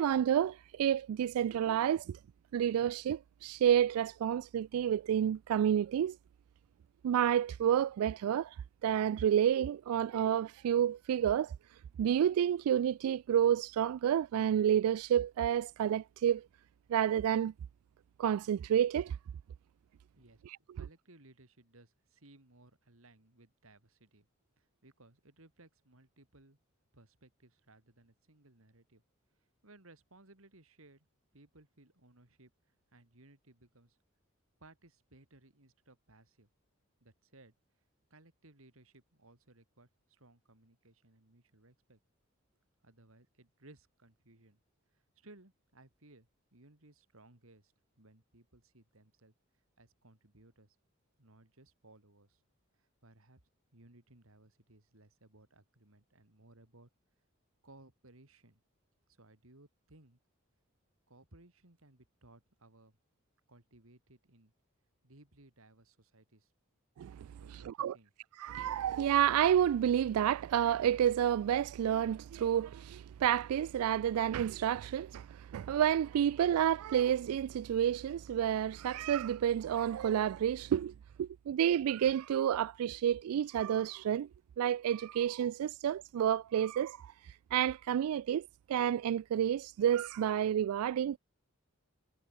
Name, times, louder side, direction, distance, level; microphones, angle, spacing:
voice 1, 0.0-2.2 2.5-6.2 7.0-8.6 8.8-11.5 12.0-16.4 16.9-17.5 18.2-19.2 20.5-20.6 67.0-67.3 67.5-67.9 68.4-80.9 81.2-84.3 84.6-87.1 87.5-91.2, right 9 dB, 90° right, 0.3 m, -30 dB
voice 2, 20.1-24.3 24.6-26.6 26.9-29.0 29.6-31.1 31.3-34.0 34.6-36.5 37.0-37.5 38.1-42.0 42.8-44.6 44.9-47.7 48.0-49.3 49.8-50.8 51.2-52.4 52.8-53.4 53.7-56.9 57.6-58.6 59.1-60.2 61.1-63.0 63.5-64.5 65.0-66.5 67.2-68.1, right 2 dB, 75° right, 3.1 m, -61 dB
head